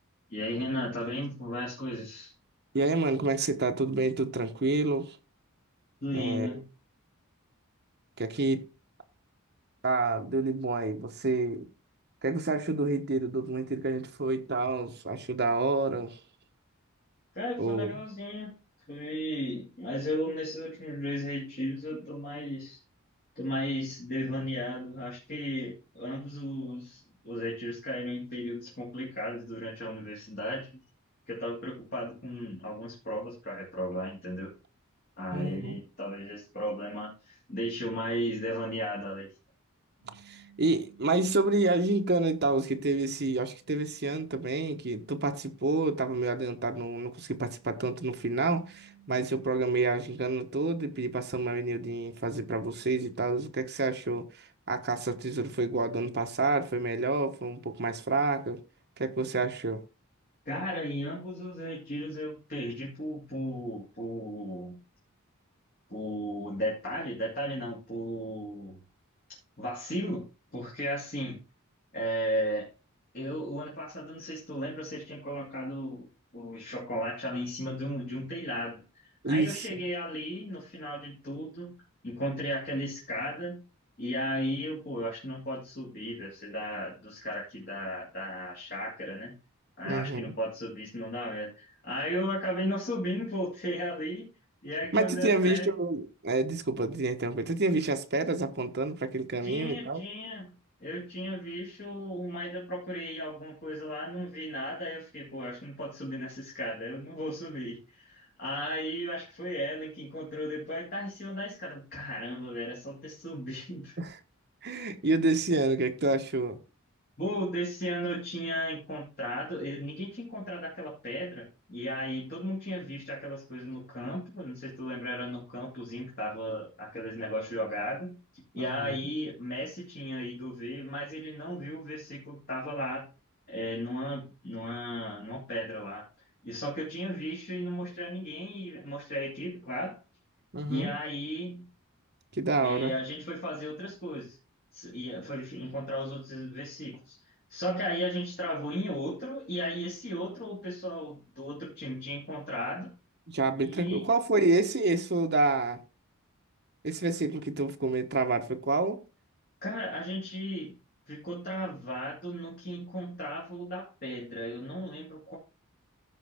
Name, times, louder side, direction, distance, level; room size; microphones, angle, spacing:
voice 1, 0.3-2.3 6.0-6.6 17.3-18.5 18.9-22.8 23.4-30.7 31.3-34.5 35.2-39.3 60.5-64.8 65.9-68.8 69.6-70.3 70.5-71.4 71.9-72.7 73.1-76.1 76.3-78.8 79.3-81.8 82.0-83.6 84.0-89.3 89.8-94.3 94.6-95.7 99.4-114.0 117.2-128.2 128.5-133.1 133.5-136.1 136.4-140.0 140.7-141.7 142.6-144.4 144.7-147.2 147.5-152.9 153.7-154.1 159.6-160.7 161.1-165.4, equal, 40° left, 2.7 m, -35 dB
voice 2, 2.7-5.2 6.1-6.6 8.2-8.6 9.8-11.7 12.2-16.2 17.6-17.9 35.3-35.8 40.1-58.6 59.0-59.8 79.2-79.8 89.8-90.3 94.9-100.0 114.0-114.2 114.6-116.6 128.5-129.0 140.5-140.9 142.3-142.9 153.3-155.8 156.8-159.0, right 3 dB, 50° right, 1.1 m, -28 dB
sound 1, 40.0-42.2 42.8-45.9 47.1-50.0 50.5-53.4, right 8 dB, 30° right, 3.9 m, -62 dB
15.0 x 5.2 x 3.6 m
head